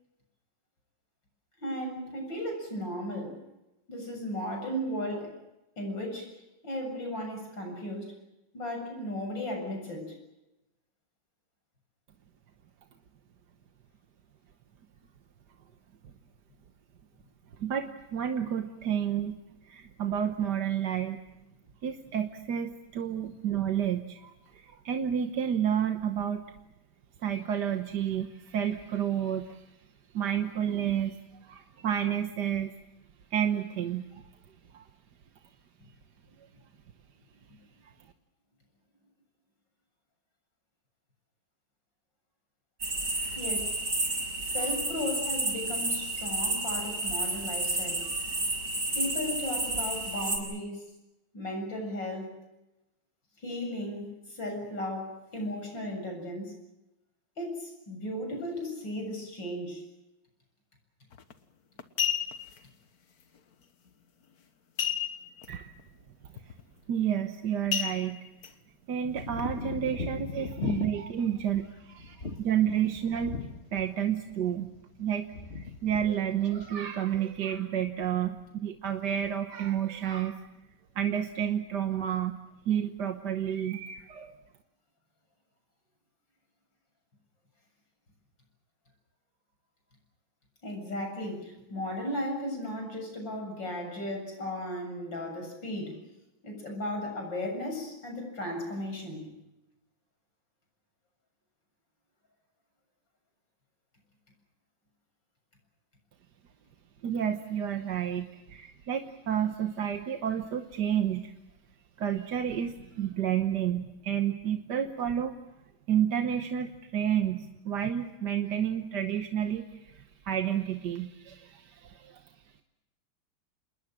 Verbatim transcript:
And I feel it's normal. This is modern world in which everyone is confused, but nobody admits it. But one good thing about modern life is access to knowledge, and we can learn about psychology, self growth, mindfulness, finances, anything. Yes, self growth has become a strong part of modern lifestyle. People talk about boundaries, mental health, healing, self love, emotional intelligence. It's beautiful to see this change. Yes, you are right. And our generation is breaking gen- generational patterns too. Like they are learning to communicate better, be aware of emotions, understand trauma, heal properly. Exactly. Modern life is not just about gadgets and uh, the speed, it's about the awareness and the transformation. Yes, you are right. Like uh, society also changed. Culture is blending, and people follow international trends while maintaining traditionally identity.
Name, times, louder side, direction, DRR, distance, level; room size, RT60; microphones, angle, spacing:
voice 1, 1.6-3.4 3.9-5.3 5.8-8.1 8.5-10.1 43.3-43.7 44.5-48.0 48.4-48.5 49.0-50.9 51.3-52.3 53.4-56.6 57.4-59.8 90.6-96.0 96.4-99.3, left 1 dB, 70° left, 3 dB, 8.1 m, -35 dB
voice 2, 17.6-19.4 19.6-21.2 21.8-26.4 27.2-29.7 30.1-32.7 33.3-34.2 34.7-34.9 65.5-65.8 66.9-68.2 68.9-74.7 75.0-75.3 75.5-80.5 80.9-82.4 82.6-84.4 107.0-111.3 112.0-115.4 115.9-122.3, right 9 dB, 60° right, 6 dB, 1.7 m, -30 dB
sound 1, 42.8-50.4, right 2 dB, 40° right, 6.6 m, -31 dB
sound 2, 61.1-61.3 61.8-62.6 64.8-65.5 65.8-65.9 66.4-66.6 67.7-68.5 69.1-69.2, left 9 dB, 55° left, 1.7 m, -31 dB
sound 3, 69.1-74.1 74.4-75.0 75.3-76.1 76.4-76.7, left 4 dB, 35° left, 1.9 m, -38 dB
28.5 x 21.0 x 7.6 m, 0.95 s
omnidirectional pair, 2.1 m